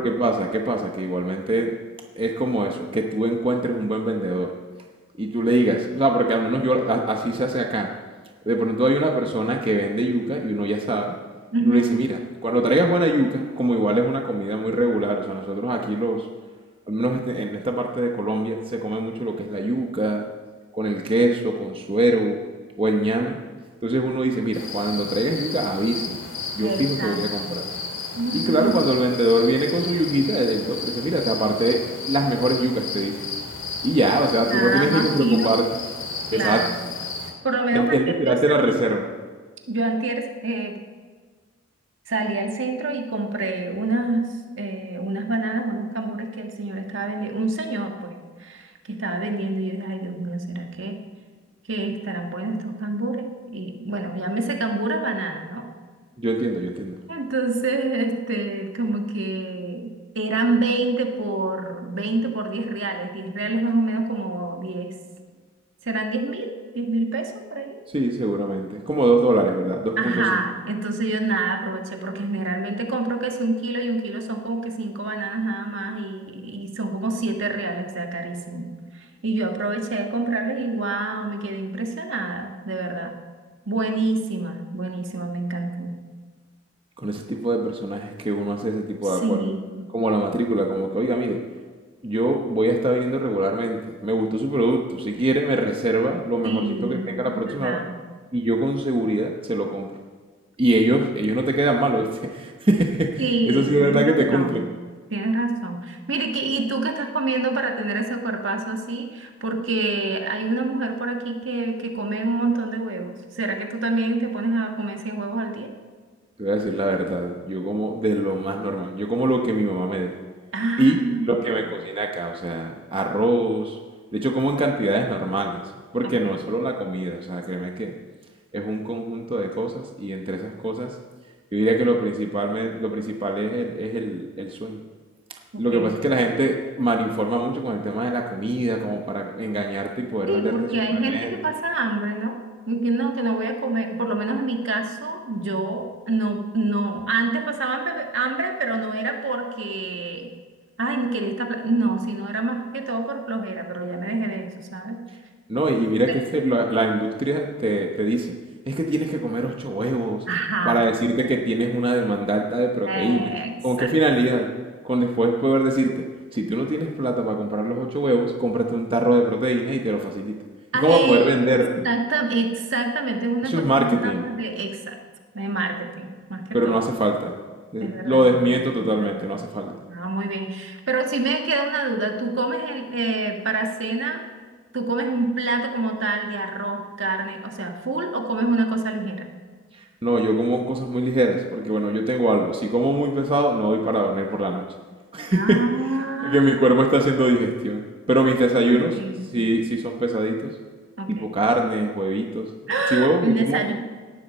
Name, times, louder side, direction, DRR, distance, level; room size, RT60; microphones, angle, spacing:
voice 1, 0.0-1.7 2.2-4.5 5.2-7.9 8.5-11.2 11.6-16.3 16.9-20.3 20.7-22.4 22.8-23.4 23.8-26.2 26.6-27.7 28.3-31.8 32.1-33.3 33.8-35.7 36.3-36.6 37.7-39.1 56.2-57.0 67.9-70.4 87.0-89.5 89.9-91.4 92.0-97.8 98.3-99.9 100.6-104.7 116.4-120.2 120.8-121.0 121.3-123.8 124.1-125.6 125.9-127.9 128.5-130.9 131.5-134.8 135.6-140.5 140.9-141.4 155.5-158.4 158.7-160.2 160.6-163.3 163.6-164.5 164.8-166.0 166.3-170.3 170.7-171.9 173.4-174.3 176.5-177.4 177.7-179.7 189.7-194.7 195.1-195.6 196.2-198.9 199.3-200.5 201.1-202.5 202.9-203.6, right 1 dB, 25° right, 2 dB, 1.0 m, -23 dB
voice 2, 11.5-11.9 26.6-27.6 28.2-28.8 34.5-35.5 36.3-36.9 37.4-37.9 38.2-38.8 39.7-40.8 42.1-44.3 44.6-51.0 51.7-55.6 57.1-64.9 65.8-67.8 70.0-78.7 79.2-83.2 83.7-86.0 89.2-89.9 96.4-97.9 103.2-104.6 105.1-115.7 120.5-121.7 126.0-126.4 135.5-136.0 140.3-142.4 142.7-150.3 150.8-155.0 156.1-156.2 160.3-160.9 162.8-163.9 170.7-171.5 171.8-175.0 175.3-176.8 177.8-179.5 179.9-184.2 184.7-189.3 195.3-196.4 198.2-198.3 198.7-199.3 201.0-201.3 202.7-203.7, right 3 dB, 70° right, 3 dB, 1.6 m, -26 dB
sound 1, 24.5-37.3, left 4 dB, 70° left, 2.6 m, -32 dB
18.0 x 12.0 x 4.4 m, 1.5 s
head